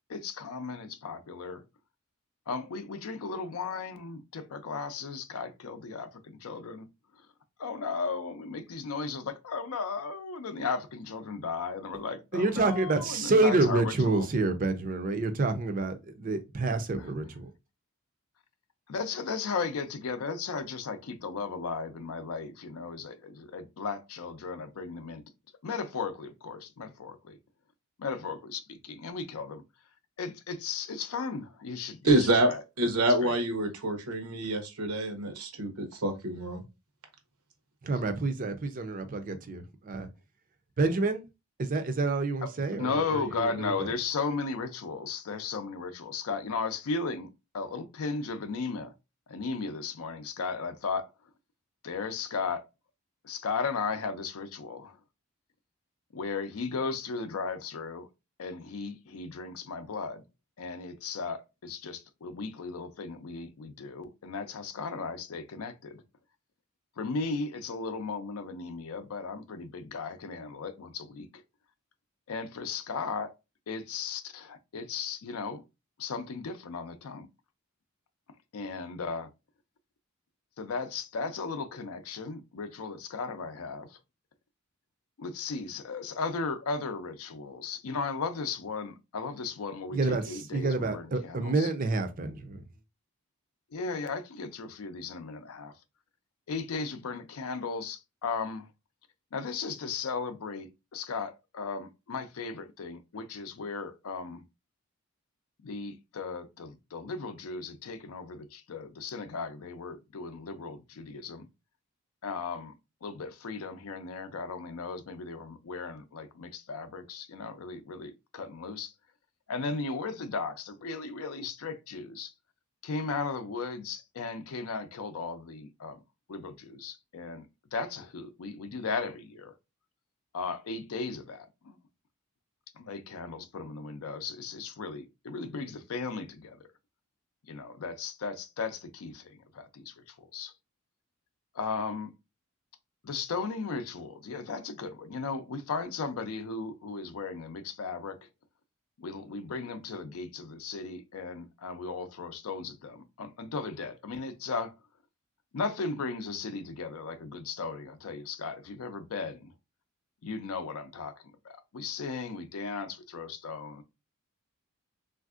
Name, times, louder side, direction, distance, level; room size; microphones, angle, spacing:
voice 1, 0.1-1.6 2.5-6.9 7.6-14.3 17.0-17.1 18.9-25.2 25.6-27.4 28.0-29.6 30.2-32.6 33.1-33.4 42.4-48.9 49.3-51.1 51.8-52.7 53.2-55.0 56.1-58.1 58.4-60.2 60.6-66.0 67.0-71.4 72.3-73.3 73.7-75.6 76.0-77.3 78.5-79.3 80.6-84.0 85.2-91.7 93.7-95.8 96.5-98.7 99.3-104.4 105.6-111.5 112.2-112.7 113.0-118.9 119.5-122.3 122.8-126.0 126.3-129.5 130.3-131.8 132.7-136.7 137.5-140.5 141.5-142.1 143.0-148.2 149.0-154.7 155.5-159.5 160.2-163.8, left 4 dB, 75° left, 0.5 m, -36 dB
voice 2, 12.3-17.5 37.8-40.1 40.8-41.2 41.6-43.9 89.9-92.6, right 3 dB, 40° right, 0.4 m, -28 dB
voice 3, 32.0-36.6, right 1 dB, 80° right, 0.8 m, -27 dB
3.3 x 2.5 x 2.4 m
head